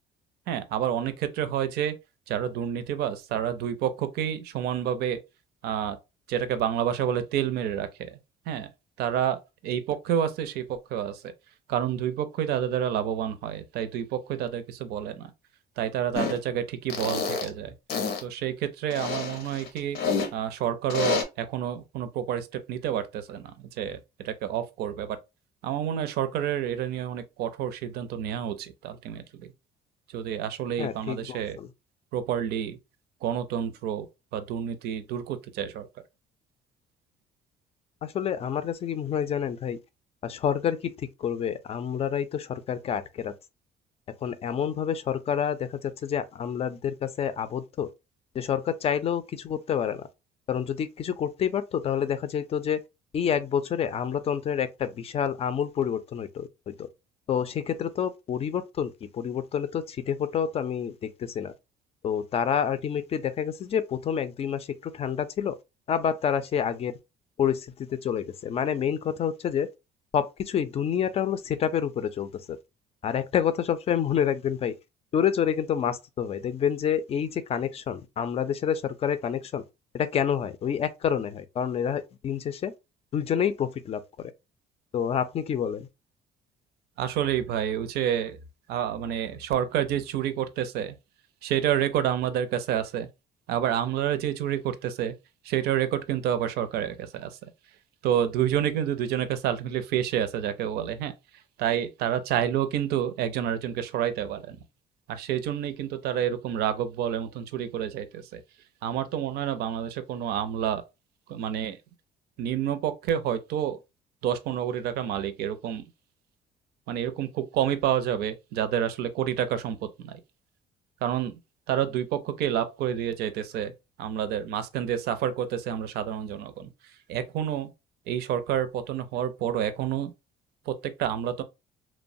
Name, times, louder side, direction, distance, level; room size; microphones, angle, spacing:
voice 1, 0.5-1.9 2.3-5.2 5.6-6.0 6.3-8.2 8.5-8.7 9.0-11.3 11.7-15.3 15.8-17.7 18.2-20.0 20.3-25.2 25.6-29.5 30.1-31.6 32.1-32.8 33.2-35.9 87.0-88.4 88.7-91.0 91.4-93.1 93.5-95.1 95.4-97.4 98.0-101.1 101.6-104.6 105.1-108.4 108.8-110.8 111.3-111.8 112.4-113.8 114.2-115.8 116.9-120.2 121.0-121.4 121.7-123.7 124.0-127.7 128.1-130.1 130.7-131.4, right 10 dB, 75° right, 0.5 m, -29 dB
sound 1, 16.1-16.4 16.9-17.5 17.9-18.2 18.9-20.3 20.9-21.2, left 5 dB, 90° left, 0.7 m, -28 dB
voice 2, 30.8-31.7 38.0-39.8 40.2-43.3 44.2-47.9 48.3-50.1 50.5-52.8 53.1-56.9 57.3-61.5 62.0-65.6 65.9-67.0 67.4-69.7 70.1-72.3 73.0-74.7 75.1-79.6 79.9-82.7 83.1-84.3 84.9-85.9, left 8 dB, 35° left, 0.4 m, -28 dB
3.0 x 2.1 x 2.6 m
cardioid pair, 120°, 17 cm